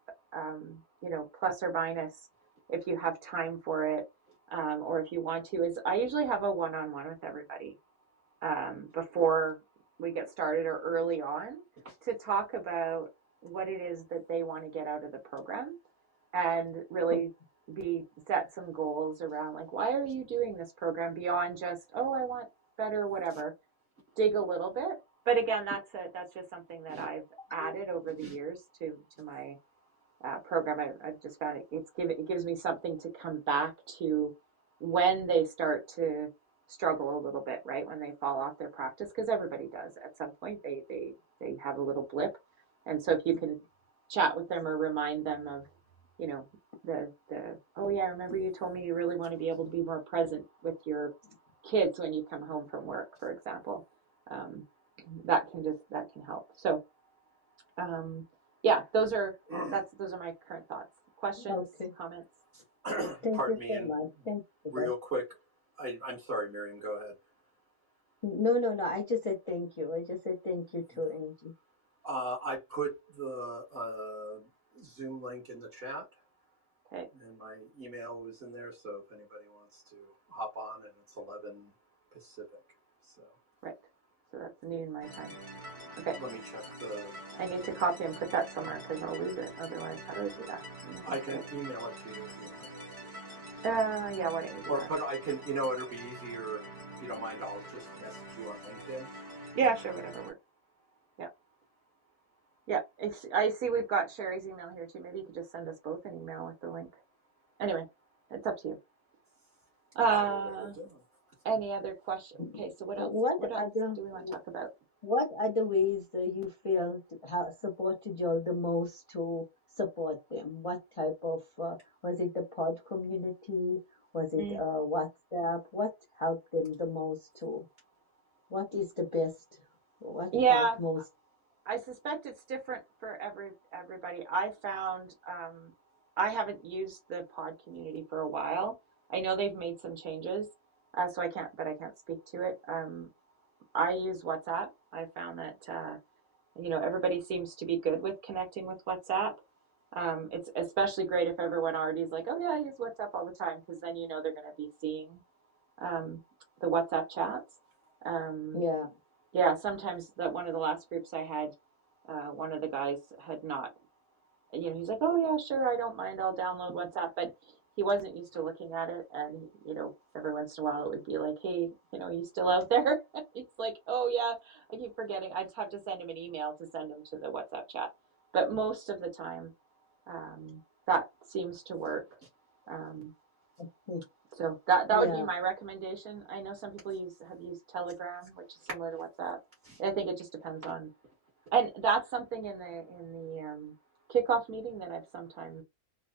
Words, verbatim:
um, you know, plus or minus if you have time for it, um, or if you want to, is I usually have a one-on-one with everybody um, before we get started or early on to talk about what it is that they want to get out of the program, and really be set some goals around, like, why are you doing this program beyond just, oh, I want better, whatever. Dig a little bit. But again, that's a, that's just something that I've added over the years to, to my uh, program. I, I've just found it, it's give, it gives me something to come back to when they start to struggle a little bit, right? When they fall off their practice, because everybody does at some point. They, they, they have a little blip. And so if you can chat with them or remind them of, you know, the, the, oh yeah, I remember you told me you really want to be able to be more present with your kids when you come home from work, for example. Um, that can just, that can help. So, um, yeah, those are, that's, those are my current thoughts. Questions, okay. Comments? Pardon me, and real quick, I, I'm sorry, Miriam, go ahead. No, no, no, I just said thank you. I just said thank you to Angie. Uh, I put the uh, Zoom link in the chat. Okay. And my email was in there, so if anybody wants to hop on, and it's eleven Pacific. So. Right. So that's noon my time. Okay. Let me check the. I need to copy and put that somewhere because I'll lose it. Otherwise, how do I do that? I can email it to you if you want. Uh, yeah, what do you do? Or, but I can, you know, it'll be easier if you don't mind. I'll just message you on LinkedIn. Yeah, sure, whatever works. Yeah. Yeah, it's, I see we've got Sherry's email here too. Maybe you could just send us both an email with the link. Anyway, it's up to you. Uh, any other questions? Okay, so what else, what what else other, do we want to talk about? What other ways do you feel have supported you the most to support them? What type of, uh, was it the pod community? Was it mm. uh, WhatsApp? What helped them the most to, what is the best? What yeah. most? I suspect it's different for every everybody. I found, um, I haven't used the pod community for a while. I know they've made some changes, uh, so I can't, but I can't speak to it. Um, I use WhatsApp. I found that, uh, you know, everybody seems to be good with connecting with WhatsApp. Um, it's especially great if everyone already is like, oh yeah, I use WhatsApp all the time, because then you know they're going to be seeing um, the WhatsApp chats. Um, yeah. Yeah, sometimes that one of the last groups I had, uh, one of the guys had not, you know, he's like, oh yeah, sure, I don't mind, I'll download WhatsApp, but he wasn't used to looking at it, and, you know, every once in a while it would be like, hey, you know, are you still out there? It's like, oh yeah, I keep forgetting. I'd have to send him an email to send him to the WhatsApp chat. But most of the time, um, that seems to work. Um, so that, that would yeah. be my recommendation. I know some people use have used Telegram, which is similar to WhatsApp. I think it just depends on, and that's something in the, in the um, kickoff meeting that I've sometimes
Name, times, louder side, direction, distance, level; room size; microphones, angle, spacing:
voice 1, 0.3-2.1 2.7-4.0 4.5-7.7 8.4-9.6 10.0-11.6 12.0-13.1 13.4-15.8 16.3-17.3 17.7-18.0 18.3-22.5 22.8-23.5 24.2-25.0 25.3-27.2 27.5-29.6 30.2-34.3 34.8-36.3 36.8-41.1 41.4-42.3 42.9-43.6 44.1-45.6 46.2-46.4 46.8-51.1 51.6-53.8 54.3-54.6 55.0-56.8 57.8-58.2 58.6-59.3 59.7-60.8 61.2-61.6 62.0-62.2 76.9-77.1 83.6-83.7 84.3-85.3 86.0-86.2 87.4-91.2 93.6-94.9 99.5-100.4 101.2-101.3 102.7-106.9 107.6-107.8 108.3-108.8 109.9-110.8 111.4-113.1 113.4-113.6 114.0-114.7 124.4-124.6 130.3-130.8 131.7-135.7 136.2-138.7 139.1-140.4 140.9-143.1 143.7-146.0 146.6-149.3 149.9-155.2 155.8-156.2 156.6-157.4 158.0-158.6 159.3-161.5 162.1-163.7 164.5-167.3 167.8-177.9 178.3-179.5 180.1-180.6 180.9-182.0 182.7-183.1 184.4-189.4 189.8-190.9 191.5-193.7 194.1-195.6, right 6 dB, 75° right, 1.5 m, -32 dB
voice 2, 59.5-59.8 62.5-63.9 64.7-65.2 65.8-67.2 71.0-71.1 72.0-74.5 74.7-76.1 77.2-81.7 82.1-82.5 83.1-83.3 86.2-87.2 91.0-92.7 94.7-96.6 97.0-99.1 110.1-111.0 188.6-188.7 189.6-189.8 190.6-190.7, right 1 dB, 40° right, 1.6 m, -38 dB
voice 3, 61.5-61.9 63.2-64.4 64.7-64.9 68.2-71.5 113.0-114.4 115.0-119.4 119.8-121.8 122.0-123.8 124.1-125.9 126.1-127.6 128.5-129.3 130.0-131.0 158.5-158.9 183.6-184.0 184.9-185.3, left 3 dB, 45° left, 0.4 m, -32 dB
sound 1, 85.0-100.3, right 1 dB, 15° right, 1.1 m, -46 dB
3.9 x 2.1 x 2.5 m
omnidirectional pair, 1.6 m